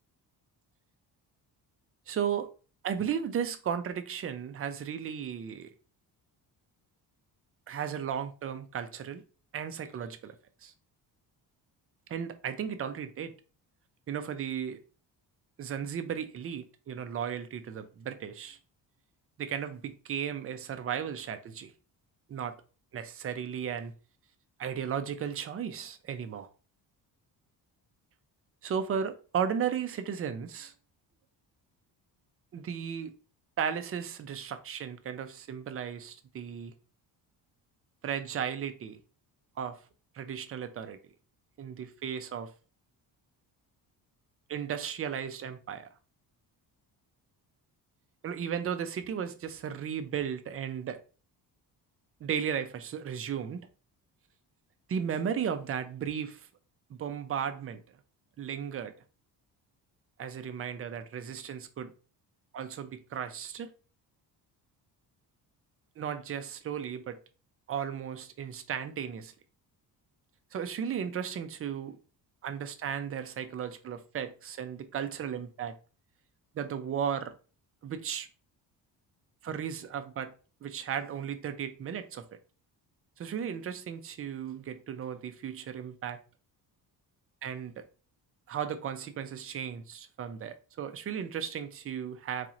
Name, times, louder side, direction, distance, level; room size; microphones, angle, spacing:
voice 1, 2.1-2.5 2.8-5.7 7.7-9.2 9.5-10.3 10.6-10.7 12.1-13.3 14.1-14.8 15.6-18.6 19.4-21.7 22.3-22.5 22.9-23.9 24.6-26.5 28.6-30.7 32.5-33.1 33.6-36.7 38.0-39.0 39.6-39.8 40.1-41.0 41.6-42.5 44.5-45.9 48.2-51.0 52.2-53.6 54.9-56.5 56.9-57.8 58.4-58.9 60.2-61.9 62.5-63.7 66.0-67.2 67.7-69.3 70.5-72.0 72.4-75.8 76.5-77.3 77.8-78.3 79.4-80.3 80.6-82.2 83.2-86.2 87.4-87.8 88.5-92.6, right 8 dB, 35° right, 0.4 m, -35 dB
4.0 x 2.8 x 2.4 m
cardioid pair, 140°, 41 cm